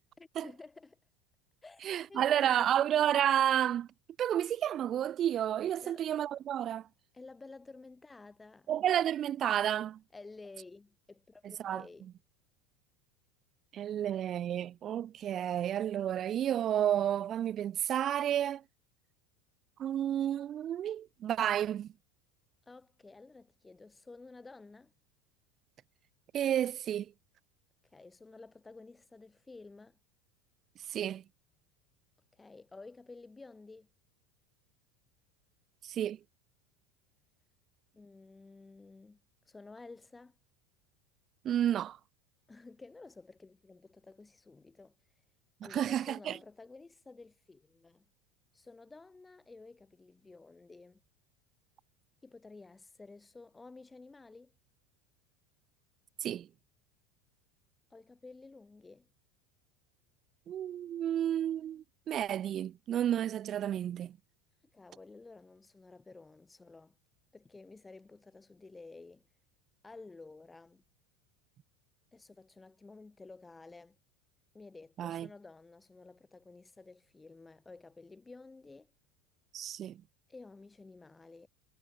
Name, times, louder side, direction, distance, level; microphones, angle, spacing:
voice 1, 0.2-1.0 1.6-2.7 5.8-6.1 7.1-8.7 10.1-12.1 22.7-24.9 27.8-30.0 32.3-33.9 37.9-39.2 39.4-40.3 42.5-45.2 45.6-48.0 48.5-51.0 52.2-54.5 57.9-59.1 64.7-66.9 67.3-69.3 69.8-70.8 72.1-74.0 74.5-78.9 80.3-81.5, left 3 dB, 15° left, 6.1 m, -52 dB
voice 2, 1.8-3.9 4.2-6.8 8.7-10.0 11.6-11.8 13.7-18.6 19.8-21.9 26.3-27.1 30.9-31.2 35.9-36.2 41.4-42.0 45.7-46.4 56.2-56.5 60.5-64.2 75.0-75.3 79.5-80.0, right 10 dB, 40° right, 0.4 m, -31 dB
hypercardioid pair, 80°, 0 cm